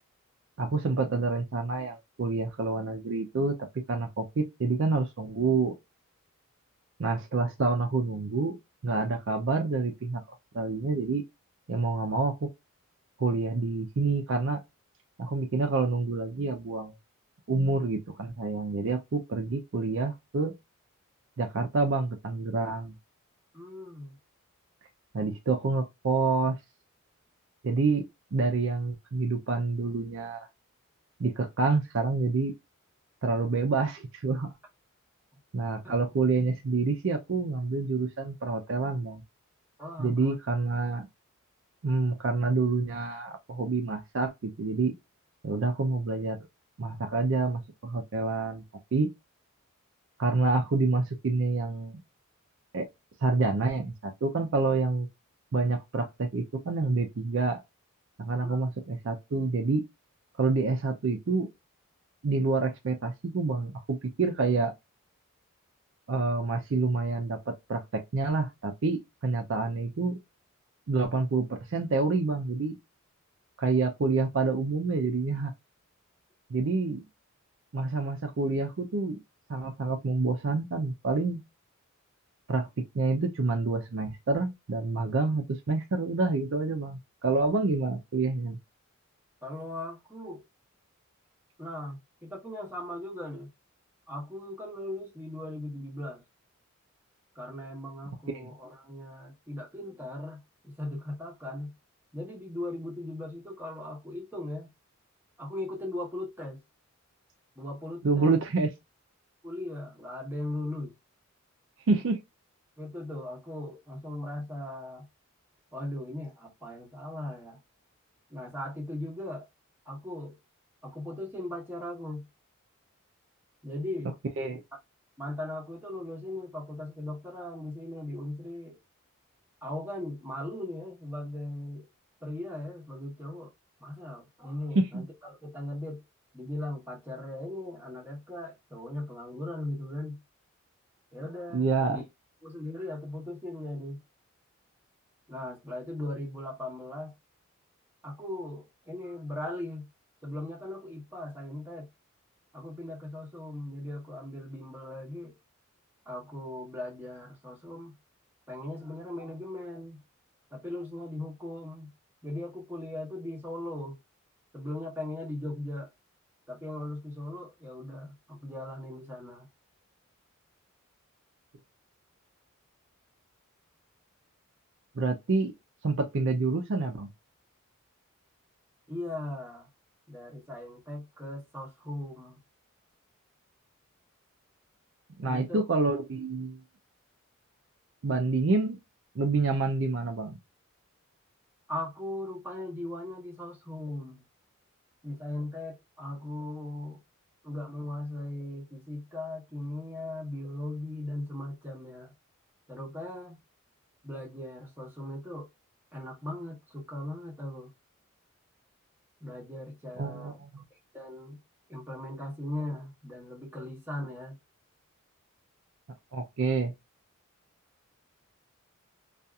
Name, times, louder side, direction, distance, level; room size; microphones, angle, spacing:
voice 1, 0.6-5.7 7.0-8.6 8.8-10.2 10.5-11.2 11.7-12.5 13.2-14.6 15.2-16.9 17.5-20.5 21.4-22.9 25.1-26.6 27.6-30.5 31.2-32.5 33.2-34.5 35.5-39.2 40.0-41.1 41.8-44.9 45.4-46.4 46.8-48.6 48.9-49.1 50.2-52.0 52.7-52.9 53.2-55.1 55.5-57.6 58.2-59.8 60.4-61.5 62.2-64.7 66.1-70.2 70.9-72.8 73.6-75.5 76.5-77.1 77.7-79.2 79.5-81.4 82.5-82.7 82.9-88.6 98.3-98.5 108.0-108.7 111.9-112.2 124.4-124.6 134.7-135.0 141.5-142.0 175.0-175.5 175.8-177.1 185.2-186.6 188.0-188.8 189.2-190.4 210.0-210.6 216.1-216.7, right 3 dB, 60° right, 0.5 m, -28 dB
voice 2, 23.5-24.2 35.8-35.9 39.8-40.4 58.4-58.7 89.4-90.4 91.6-93.5 94.1-96.2 97.3-101.7 102.1-104.7 105.4-106.6 107.6-108.3 109.4-110.9 112.8-115.1 115.7-117.6 118.3-119.5 119.9-120.3 120.8-122.3 123.6-124.1 125.2-128.8 129.6-131.9 132.2-133.5 133.8-136.0 136.3-140.2 141.1-142.0 142.4-144.0 145.3-147.1 148.0-149.9 150.2-151.9 152.5-155.3 156.1-157.9 158.5-160.0 160.5-161.9 162.2-164.0 164.5-165.9 166.5-169.5 178.9-179.7 180.1-182.4 185.2-185.6 191.7-194.2 195.0-197.0 197.4-202.1 202.7-203.4 204.0-205.5 205.9-207.7 209.2-210.4 210.9-211.4 211.7-214.4, left 1 dB, 10° right, 1.0 m, -38 dB
2.7 x 2.4 x 2.2 m
head